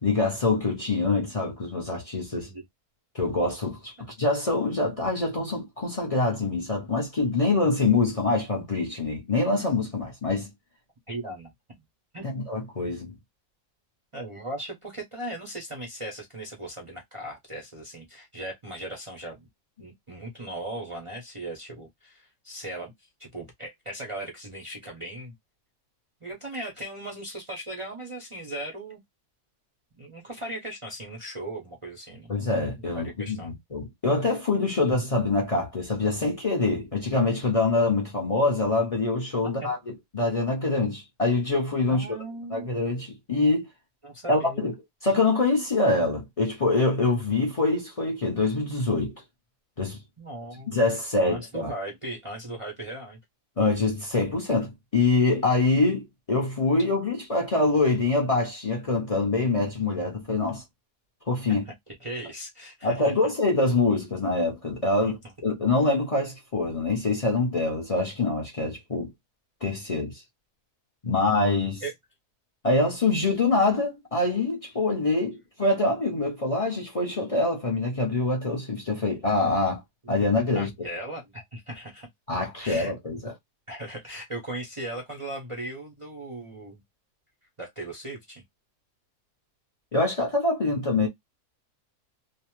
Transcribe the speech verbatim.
ligação que eu tinha antes, sabe, com os meus artistas que eu gosto, tipo, que já são, já tá, já estão são consagrados em mim, sabe? Mas que nem lancem música mais, tipo a Britney, nem lança música mais, mas Rihanna. é aquela coisa. É, eu acho porque tá, eu não sei se também se essas que nem você falou, Sabrina Carpenter, essas assim, já é pra uma geração já mu- muito nova, né? Se é tipo, se ela, tipo, é- essa galera que se identifica bem. Eu também, eu tenho umas músicas que eu acho legal, mas é assim, zero. Nunca faria questão, assim, um show, alguma coisa assim, não, Pois é, não eu, faria questão. eu, eu até fui do show da Sabrina Carpenter, sabia, sem querer. Antigamente, quando ela não era muito famosa, ela abria o show da, da Ariana Grande. Aí um dia eu fui no show da Ah, Ariana Grande e não ela sabia. abriu. Só que eu não conhecia ela. Eu, tipo, eu, eu vi, foi isso, foi o quê? dois mil e dezoito, Não. Antes dois mil e dezessete, do lá, hype, antes do hype real. antes de cem por cento. E aí eu fui e eu vi, tipo, aquela loirinha baixinha cantando, meio metro de mulher. Eu falei, nossa, fofinha. Que que é isso? Até gostei das músicas na época. Ela, eu não lembro quais que foram, nem sei se eram delas. Eu acho que não, acho que era tipo terceiros. Eu- Mas aí ela surgiu do nada, aí tipo, eu olhei, foi até um amigo meu que falou: ah, a gente foi no show dela, foi a menina que abriu até o Swift. Eu falei: ah, a Ariana Grande. Aquela? Aquela, pois é. Eu conheci ela quando ela abriu do da Taylor Swift. Eu acho que ela tava abrindo também.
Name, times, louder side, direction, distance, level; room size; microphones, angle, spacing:
voice 1, 0.0-2.5 3.1-10.5 12.3-13.2 32.3-39.8 40.1-42.2 42.5-43.7 44.3-44.7 45.0-49.2 49.8-50.0 50.7-51.7 53.6-60.6 61.3-61.6 62.8-69.1 69.6-70.2 71.0-71.8 72.6-79.8 80.1-80.7 82.3-83.3 89.9-91.1, left 3 dB, 40° left, 0.5 m, -25 dB
voice 2, 11.1-11.5 12.1-12.3 14.1-19.5 19.8-25.3 26.2-29.0 30.0-32.4 32.9-33.5 39.4-39.7 41.9-42.7 44.0-44.7 50.2-53.2 61.5-61.6 62.0-63.2 65.0-65.1 71.1-71.3 71.8-71.9 80.5-82.1 82.6-82.9 83.7-86.8 87.6-88.4, right 1 dB, 40° right, 0.4 m, -38 dB
2.6 x 2.1 x 2.9 m
omnidirectional pair, 1.7 m